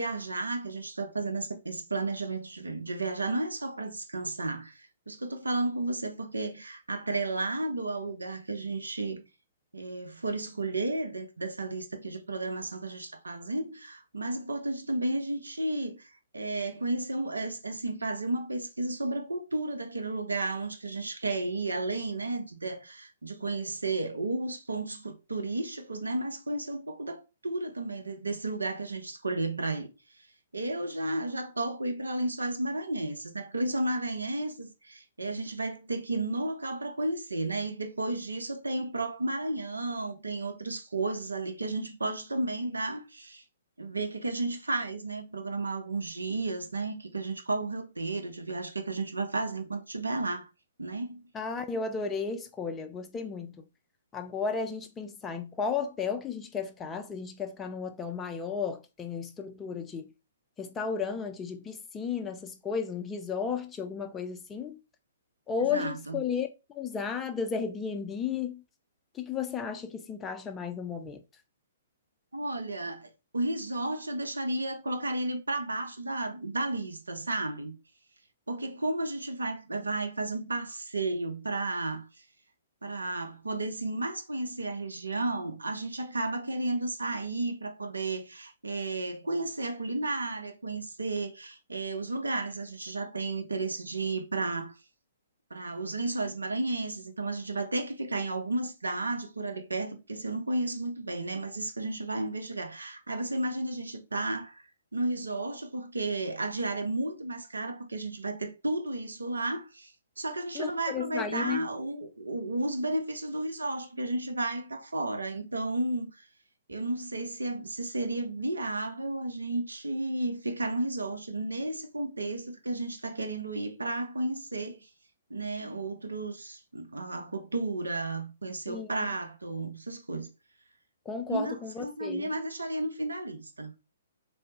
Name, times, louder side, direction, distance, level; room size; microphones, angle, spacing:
voice 1, 0.0-9.2 9.7-29.9 30.5-43.4 43.8-50.5 50.8-51.2 65.7-66.2 72.3-77.7 78.5-82.0 82.8-94.7 95.5-109.9 110.2-116.2 116.7-124.9 125.3-130.3 131.3-133.7, right 2 dB, 85° right, 0.6 m, -33 dB
voice 2, 51.3-53.7 54.1-60.1 60.6-64.8 65.5-68.6 69.1-71.2 110.5-111.7 128.7-129.1 131.1-132.2, left 6 dB, 15° left, 0.4 m, -34 dB
3.2 x 2.0 x 2.8 m
figure-of-eight pair, 125°, 0 cm